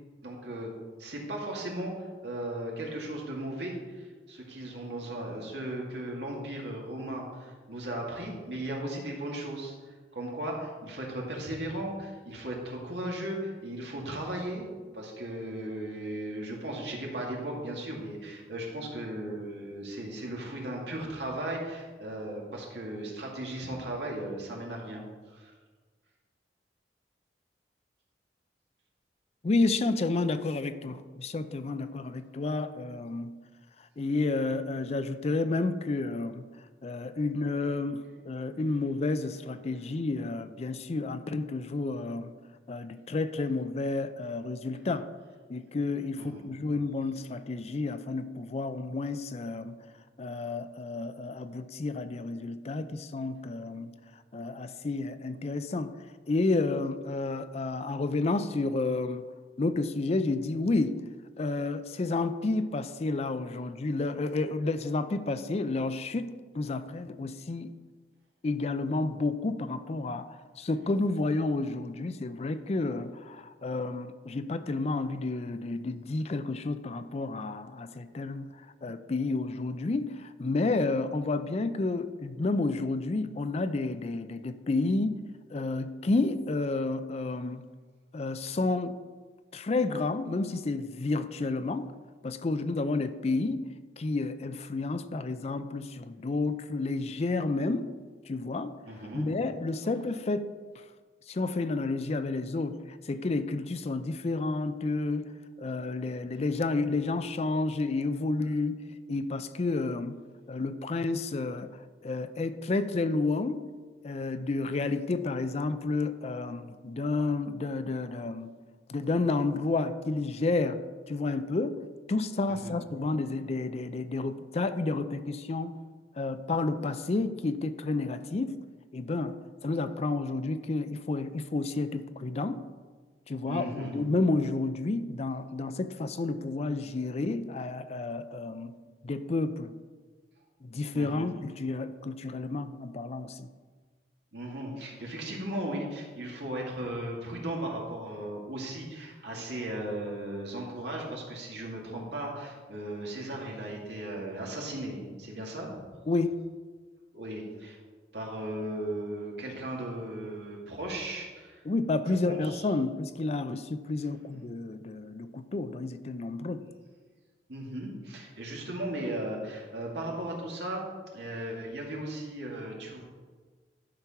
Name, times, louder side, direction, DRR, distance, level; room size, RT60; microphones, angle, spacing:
voice 1, 0.2-0.7 1.0-14.7 14.9-25.5 46.2-46.4 98.8-99.3 122.5-122.8 133.5-134.0 140.9-141.3 144.3-155.7 157.1-157.8 158.1-161.6 162.1-162.7 167.5-173.0, right 1 dB, 75° right, -1 dB, 2.1 m, -37 dB
voice 2, 29.4-33.3 34.0-36.5 36.8-42.4 42.7-45.1 45.5-49.8 50.2-53.9 54.3-55.9 56.3-59.3 59.6-61.0 61.4-67.7 68.4-70.3 70.6-78.5 78.8-85.2 85.5-87.6 88.1-89.0 89.5-91.9 92.2-93.6 94.0-97.9 98.3-98.8 99.1-100.5 101.3-105.3 105.6-108.8 109.1-110.2 110.5-111.7 112.0-113.6 114.0-118.5 118.9-120.8 121.1-121.8 122.1-125.7 126.2-128.6 128.9-132.6 133.3-138.8 139.0-139.7 140.6-143.5 156.1-156.4 161.7-166.6, left 3 dB, 35° left, 12 dB, 0.4 m, -30 dB
11.5 x 4.6 x 5.7 m, 1.5 s
head